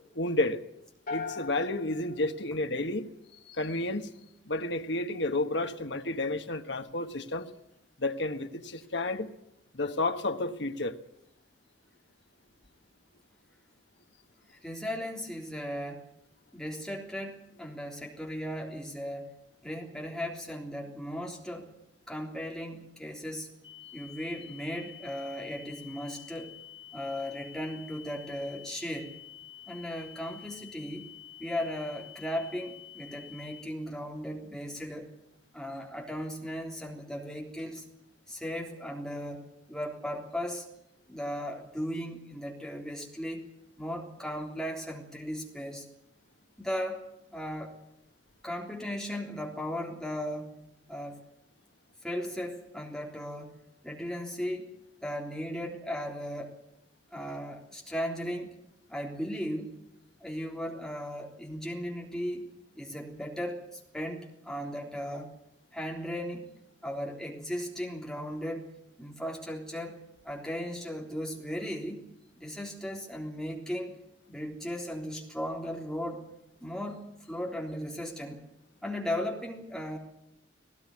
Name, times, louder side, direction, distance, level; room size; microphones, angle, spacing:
voice 1, 0.1-0.6 1.1-3.1 3.5-4.1 4.4-7.5 8.0-9.3 9.7-11.0, left 2 dB, 65° left, 1.5 m, -31 dB
sound 1, 1.1-3.3, left 4 dB, 45° left, 3.4 m, -41 dB
voice 2, 14.6-16.1 16.5-19.3 19.6-21.7 22.1-23.5 23.9-26.5 26.9-29.1 29.7-31.1 31.4-35.1 35.5-37.9 38.3-40.7 41.1-43.5 43.8-45.9 46.6-47.0 47.3-47.8 48.4-50.6 50.9-51.2 52.0-53.6 53.8-54.7 55.0-56.6 57.1-58.6 58.9-59.8 60.2-65.3 65.7-66.5 66.8-68.7 69.0-70.0 70.2-72.0 72.4-74.0 74.3-76.3 76.6-78.5 78.8-80.0, equal, 5° left, 3.4 m, -36 dB
sound 2, 23.6-33.6, left 13 dB, 25° left, 3.3 m, -49 dB
19.0 x 18.0 x 9.8 m
head